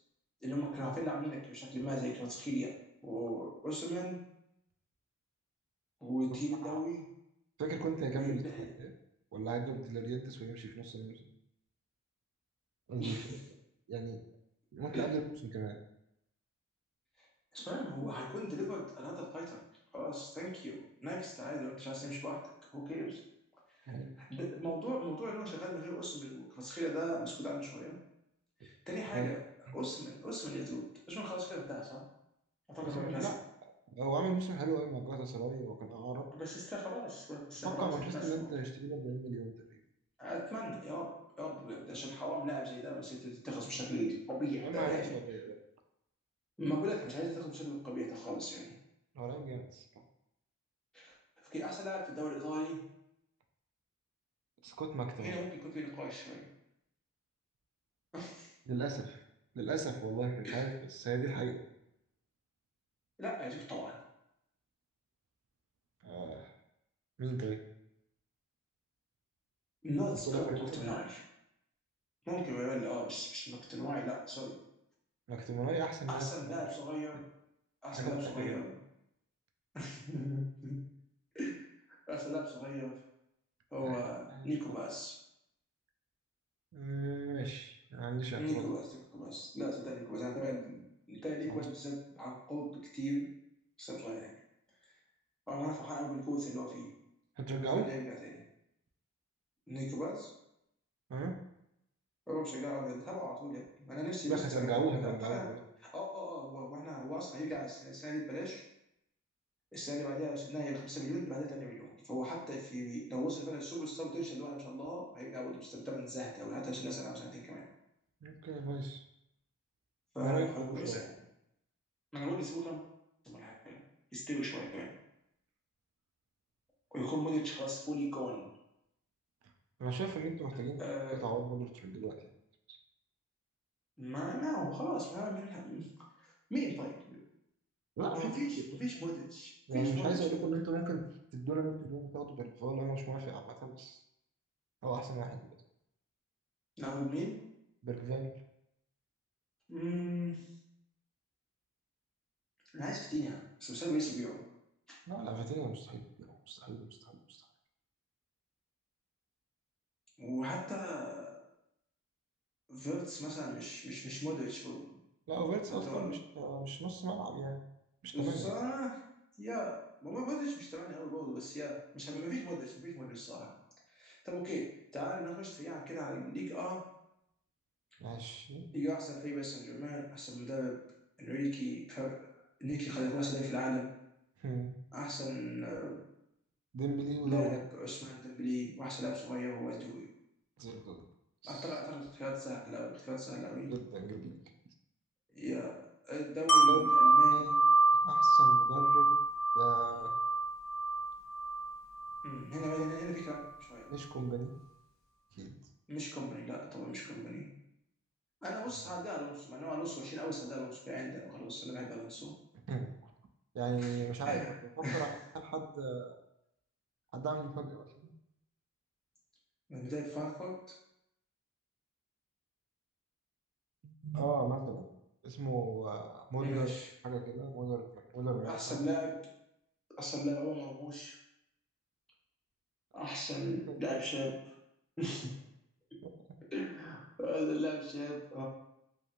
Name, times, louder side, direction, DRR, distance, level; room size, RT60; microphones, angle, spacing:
voice 1, 0.4-2.8 3.0-4.2 6.0-7.1 8.1-8.7 13.0-13.4 14.9-15.1 17.5-19.6 19.9-23.2 24.2-28.0 28.6-29.4 29.7-32.0 32.7-33.4 36.3-38.5 40.2-45.1 46.6-48.7 50.9-51.1 51.5-52.8 55.2-56.5 58.1-58.5 60.4-60.7 63.2-64.0 69.8-71.2 72.3-74.6 76.1-77.2 77.8-78.8 79.7-80.8 81.3-81.7 82.1-83.0 83.7-85.2 88.4-90.8 91.1-93.3 93.8-94.3 95.5-96.9 97.7-98.4 99.7-100.3 102.3-105.5 105.9-108.6 109.7-117.7 120.1-121.1 122.1-122.8 123.2-123.8 124.1-124.9 126.9-128.5 130.8-131.3 134.0-135.9 136.5-137.2 138.1-140.5 146.8-147.4 149.7-150.5 152.7-154.4 154.9-155.0 160.2-161.4 162.7-164.9 165.7-166.1 168.1-169.0 169.4-173.5 174.0-176.9 178.7-180.8 181.2-182.2 182.6-183.9 184.9-186.0 187.2-190.1 191.4-193.7 195.3-195.8 196.0-197.6 202.2-203.4 203.7-203.9 205.9-207.5 208.4-212.3 213.8-213.9 214.3-214.5 214.8-215.1 219.7-220.6 226.4-226.9 228.4-229.2 230.0-231.2 232.9-234.5 235.0-235.4 235.9-236.0 236.5-238.4, equal, 5° left, -5 dB, 0.6 m, -39 dB
voice 2, 7.6-8.4 8.8-8.9 9.3-11.3 12.9-13.4 13.9-14.2 14.7-15.8 23.9-24.1 29.1-29.3 29.7-29.8 32.8-33.3 33.9-36.3 37.6-39.5 44.6-45.6 49.1-49.8 54.6-55.5 58.7-59.2 59.5-61.6 66.0-66.5 67.2-67.6 70.3-71.1 75.3-76.5 77.9-78.6 83.8-84.0 84.3-84.5 86.7-88.6 91.5-91.6 97.4-97.9 101.1-101.4 104.3-105.6 118.2-119.0 120.2-121.0 129.8-130.8 131.2-132.2 138.0-138.6 139.7-141.0 141.3-144.0 144.8-145.4 147.8-148.3 155.1-157.4 165.3-167.6 168.0-168.5 178.0-178.7 184.4-184.8 186.7-187.6 190.6-191.0 191.4-191.8 193.7-194.4 196.7-196.8 197.3-197.5 198.0-199.1 199.5-200.1 203.9-204.5 205.3-205.6 212.7-213.1 213.5-214.4 214.8-216.2 217.1-218.1 223.8-224.8 225.2-226.8 227.0-228.8 233.4-234.0 236.0-236.1, right 4 dB, 70° right, 5 dB, 0.3 m, -37 dB
Wind chime, 196.5-202.3 202.7-202.8, right 3 dB, 70° left, 0.6 m, -26 dB
2.8 x 2.5 x 2.4 m, 0.80 s
head